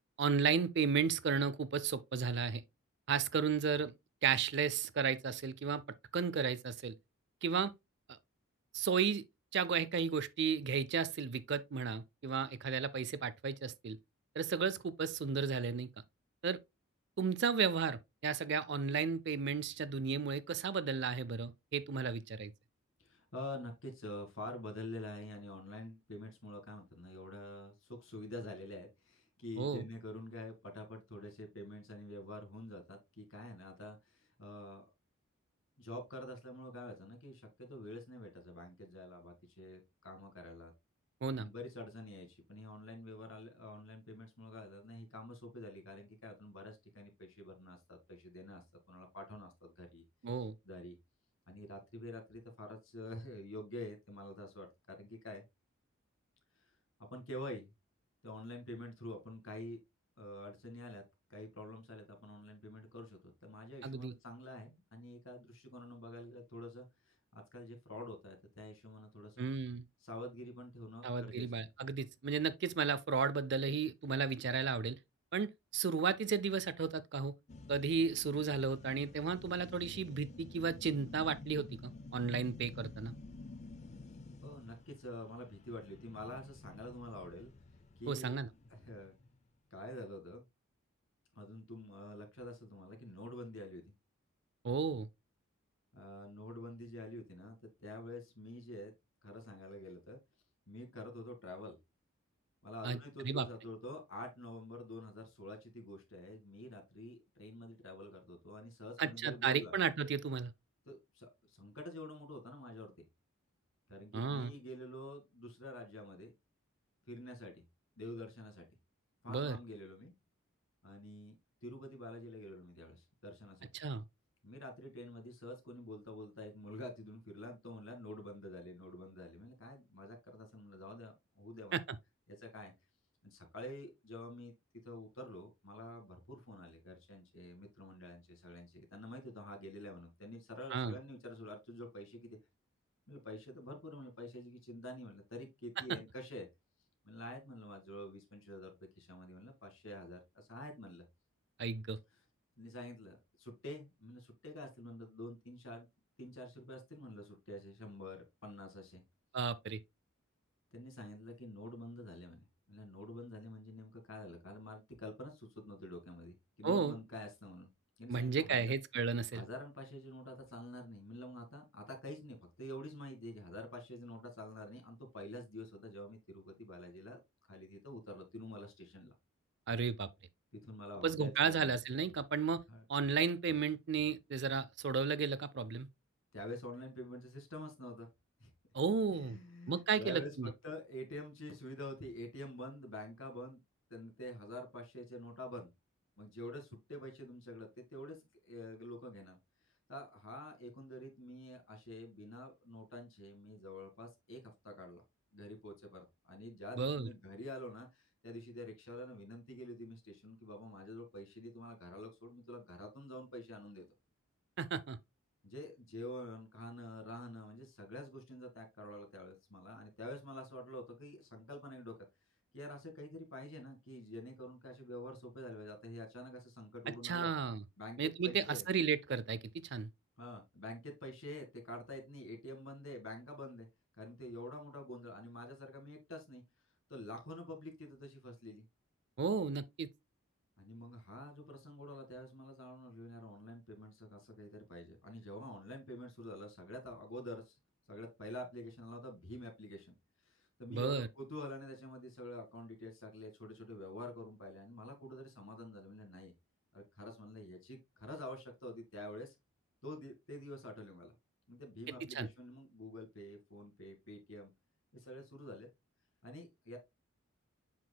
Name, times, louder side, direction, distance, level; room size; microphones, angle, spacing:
voice 1, 0.2-2.6 3.1-3.9 4.2-5.8 6.1-6.9 7.4-7.7 8.7-9.2 9.5-14.0 14.4-15.9 16.4-16.6 17.2-22.5 29.6-29.9 41.2-41.5 50.2-50.5 63.8-64.1 69.4-69.8 71.0-75.0 75.3-77.3 77.7-83.1 88.1-88.5 94.6-95.1 102.8-103.0 103.2-103.5 109.0-110.5 114.1-114.5 119.3-119.6 123.7-124.0 131.7-131.8 140.7-140.9 151.6-152.0 159.3-159.8 166.6-167.0 168.1-169.4 179.7-180.1 181.0-182.6 182.9-185.9 188.7-189.4 189.7-190.5 206.8-207.1 214.6-215.0 227.0-227.6 228.0-229.4 229.7-229.9 239.2-239.9 250.7-251.1 262.1-262.3, right 6 dB, 55° right, 0.5 m, -34 dB
voice 2, 23.0-34.8 35.8-40.7 41.4-50.0 50.7-51.0 51.5-55.4 57.0-57.7 58.2-59.8 60.2-61.0 61.3-69.5 70.0-71.7 84.4-87.5 88.0-88.4 88.7-89.1 89.7-90.4 91.4-93.9 95.9-98.9 99.2-100.2 100.7-101.8 102.6-109.7 110.9-113.1 113.9-116.3 117.1-117.6 118.0-118.7 119.2-120.1 120.8-121.4 121.6-123.7 124.4-131.7 132.3-132.7 133.2-134.5 134.8-142.4 143.1-146.5 147.0-148.7 149.0-151.0 152.6-155.9 156.2-159.0 160.7-167.7 168.0-168.7 169.3-177.2 177.5-179.1 180.6-181.7 182.7-182.8 186.3-188.1 188.4-188.5 189.1-193.6 193.9-195.7 196.2-199.4 199.9-205.0 205.3-213.9 215.4-221.9 222.5-227.3 227.8-228.7 230.2-233.7 234.0-236.4 236.9-238.6 240.6-247.6 247.9-249.9 250.3-256.3 256.7-259.4 259.8-261.1 261.5-264.5 264.9-265.7 266.2-266.8, left 1 dB, 70° left, 2.0 m, -48 dB
sound 1, 77.5-89.4, left 2 dB, 35° left, 0.4 m, -51 dB
7.3 x 6.1 x 2.2 m
head